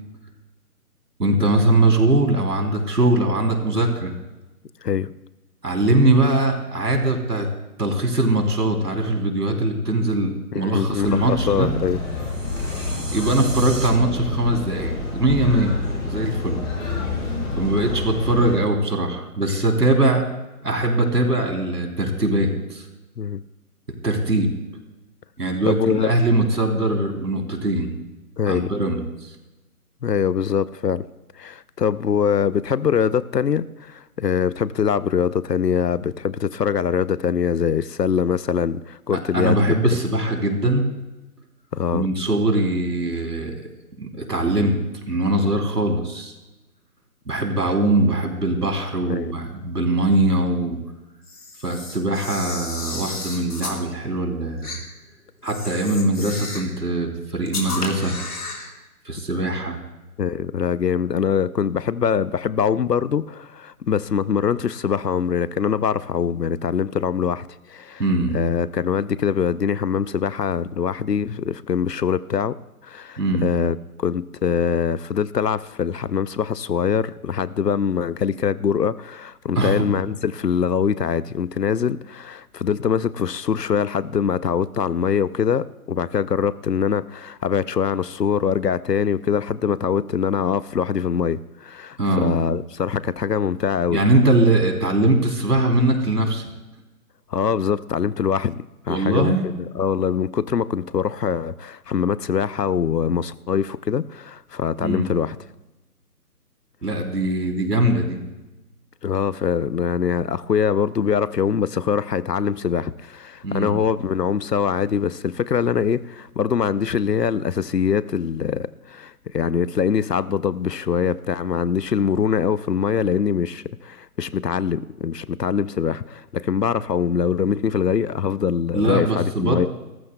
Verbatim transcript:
وانت مثلا مشغول او عندك شغل او عندك مذاكرة. ايوه. علمني بقى عادة بتاعت تلخيص الماتشات، عارف الفيديوهات اللي بتنزل ملخص الماتش ده؟ الملخصات، ايوه. يبقى انا اتفرجت على الماتش في خمس دقايق مية مية زي الفل. فما بقتش بتفرج قوي بصراحة، بس اتابع، احب اتابع الترتيبات، مم. الترتيب. يعني طب دلوقتي وال الاهلي متصدر بنقطتين عن ايوه. بيراميدز. ايوه بالظبط فعلا. طب وبتحب رياضات تانية؟ آه، بتحب تلعب رياضة تانية؟ بتحب تتفرج على رياضة تانية زي السلة مثلا، كرة انا اليد بحب كده؟ السباحة جدا، اه. ومن صغري اتعلمت من وانا صغير خالص. بحب اعوم، بحب البحر ايوه. وبحب المية و... فالسباحة واحدة من اللعب الحلوة اللي حتى أيام المدرسة كنت في فريق المدرسة في السباحة. ايوه لا جامد. انا كنت بحب بحب اعوم برضو، بس ما اتمرنتش سباحة عمري، لكن انا بعرف اعوم، يعني اتعلمت العوم لوحدي. آه، مم. كان والدي كده بيوديني حمام سباحة لوحدي في في جنب الشغل بتاعه. مم. آه كنت آه فضلت ألعب في الحمام سباحة الصغير لحد بقى ما جالي كده الجرأة. قمت قايل ما أنزل في الغويط عادي، قمت نازل. فضلت ماسك في السور شوية لحد ما اتعودت على المية وكده، وبعد كده جربت إن أنا أبعد شوية عن السور وأرجع تاني وكده لحد ما اتعودت إن أنا أقف لوحدي في المية. اه، فبصراحة كانت حاجة ممتعة أوي. يعني انت اللي اتعلمت السباحة منك لنفسك؟ اه بالظبط، اتعلمت لوحدي على حاجة زي والله. كده. اه والله من كتر ما كنت بروح آه، حمامات سباحة ومصايف وكده، فاتعلمت مم. لوحدي. لا، دي دي جامدة دي. اه ف يعني اخويا برضو بيعرف يعوم، بس اخويا راح هيتعلم سباحة. انا وهو مم. بنعوم سوا عادي، بس الفكرة اللي انا ايه، برضو ما عنديش اللي هي الاساسيات اللي يعني تلاقيني ساعات بضبش شوية بتاع، ما عنديش المرونة قوي في المية لاني مش مش متعلم مش متعلم سباحة. لكن بعرف اعوم، لو رميتني في الغريق هفضل لا واقف عادي بس في بط المية.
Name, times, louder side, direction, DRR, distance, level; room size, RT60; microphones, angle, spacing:
voice 1, 1.2-4.1 5.6-7.5 7.8-11.8 13.1-16.6 17.5-20.2 20.6-22.8 24.0-24.5 25.4-27.9 28.5-29.3 39.3-40.9 41.9-43.5 44.0-44.8 45.1-46.3 47.3-50.8 51.6-54.8 55.4-58.1 59.0-59.8 68.0-68.4 73.2-73.5 79.5-79.8 92.0-92.4 93.9-96.4 98.9-99.5 104.8-105.1 106.8-108.2 113.4-113.7 128.7-129.6, right 1 dB, 85° right, 2 dB, 3.4 m, -21 dB
voice 2, 4.8-5.1 10.5-12.0 23.2-23.4 25.7-26.1 28.4-28.7 30.0-31.0 31.4-39.8 41.7-42.1 49.0-49.3 60.2-68.0 68.3-72.6 72.8-94.0 97.3-105.4 109.0-129.7, left 7 dB, 90° left, 17 dB, 0.8 m, -23 dB
sound 1, 11.0-18.6, left 2 dB, 10° left, 1.9 m, -28 dB
sound 2, 12.1-13.9, right 3 dB, 55° right, 4.8 m, -37 dB
Camera, 51.2-53.8 54.6-54.8 55.4-56.7 57.5-58.7, left 3 dB, 70° left, 4.5 m, -33 dB
27.0 x 14.0 x 2.3 m, 1.0 s
figure-of-eight pair, 155°, 47 cm